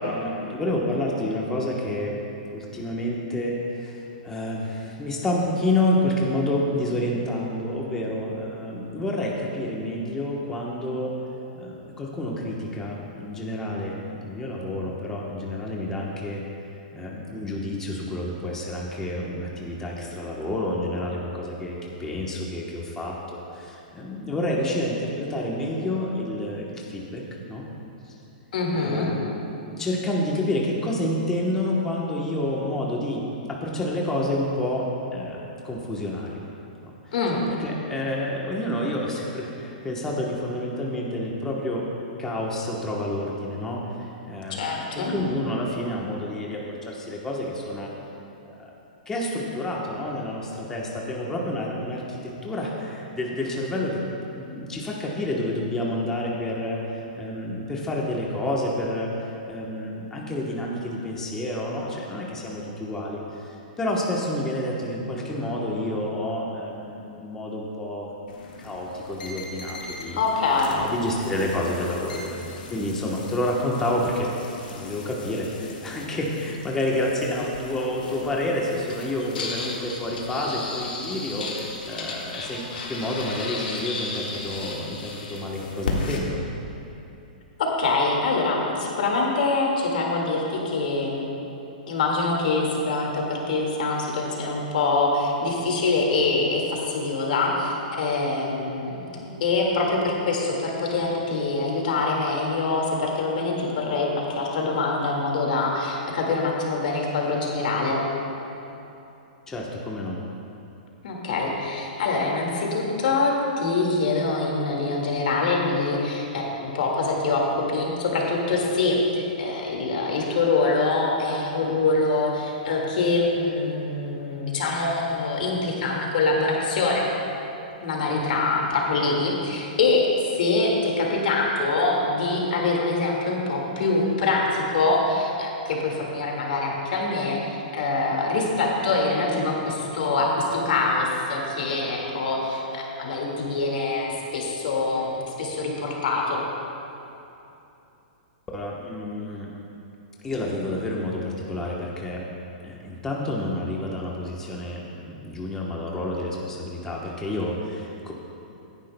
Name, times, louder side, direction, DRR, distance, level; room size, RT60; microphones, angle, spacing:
voice 1, 0.0-2.2 2.5-11.1 11.6-16.4 16.9-27.2 27.5-27.7 28.1-28.2 28.7-33.2 33.5-34.8 35.1-36.5 37.1-41.9 42.2-47.9 48.4-48.7 49.1-54.0 54.4-68.3 68.6-70.2 70.7-74.3 74.7-86.4 109.5-110.2 148.5-149.5 150.2-152.2 152.6-158.1, left 1 dB, 10° left, -3 dB, 1.0 m, -29 dB
voice 2, 28.5-29.1 37.1-37.4 44.5-45.1 70.1-70.8 87.6-91.3 91.9-108.0 111.0-127.1 127.8-130.1 130.3-146.4, left 3 dB, 70° left, -1 dB, 1.9 m, -24 dB
sound 1, 68.3-86.2, left 3 dB, 90° left, 1.6 m, -36 dB
17.0 x 10.0 x 2.2 m, 2.9 s
hypercardioid pair, 150°, 5 cm